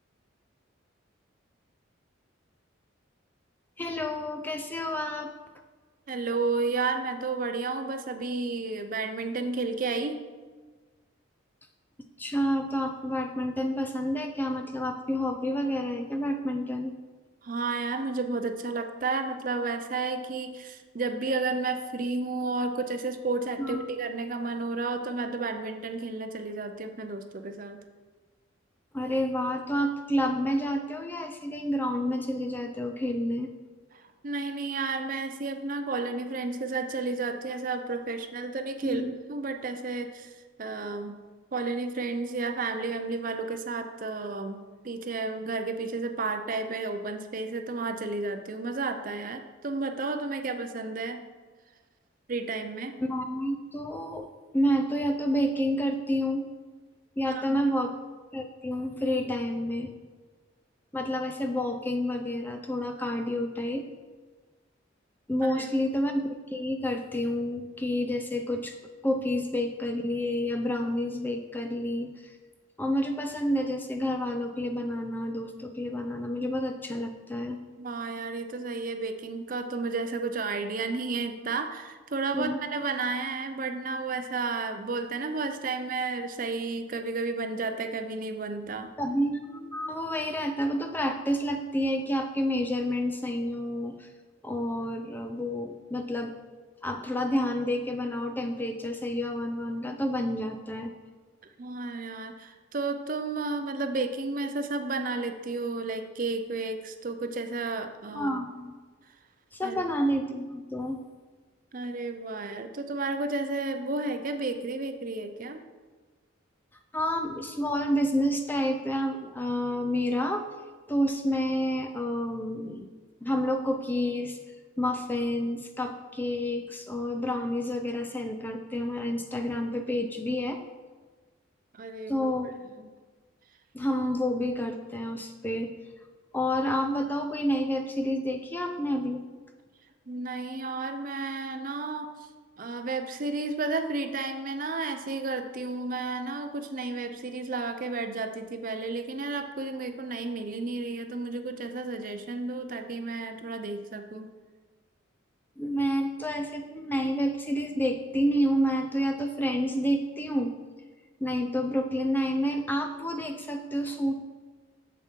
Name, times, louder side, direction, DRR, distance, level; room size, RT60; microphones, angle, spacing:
voice 1, 3.8-5.3 12.2-16.9 23.6-23.9 28.9-33.5 38.8-39.1 53.0-54.3 54.5-56.5 57.2-58.0 58.3-59.9 60.9-63.8 65.3-68.8 69.0-72.3 72.8-77.6 82.3-82.6 89.0-94.1 94.4-96.3 96.8-100.9 108.1-108.7 109.5-111.0 116.9-120.5 120.9-122.9 123.2-124.4 124.8-130.6 132.1-132.5 133.7-135.7 136.3-139.2 155.6-160.5 161.2-164.1, equal, 10° left, 5 dB, 0.4 m, -29 dB
voice 2, 6.1-10.2 17.4-27.8 34.2-39.0 39.3-40.3 40.6-41.2 41.5-44.6 44.8-51.2 52.3-52.9 57.3-57.6 65.5-65.7 77.8-88.9 101.6-108.4 109.6-109.8 111.7-115.6 131.7-132.3 132.8-132.9 140.1-142.1 142.6-154.3, right 3 dB, 45° right, 7 dB, 0.5 m, -32 dB
7.2 x 7.0 x 4.5 m, 1.4 s
head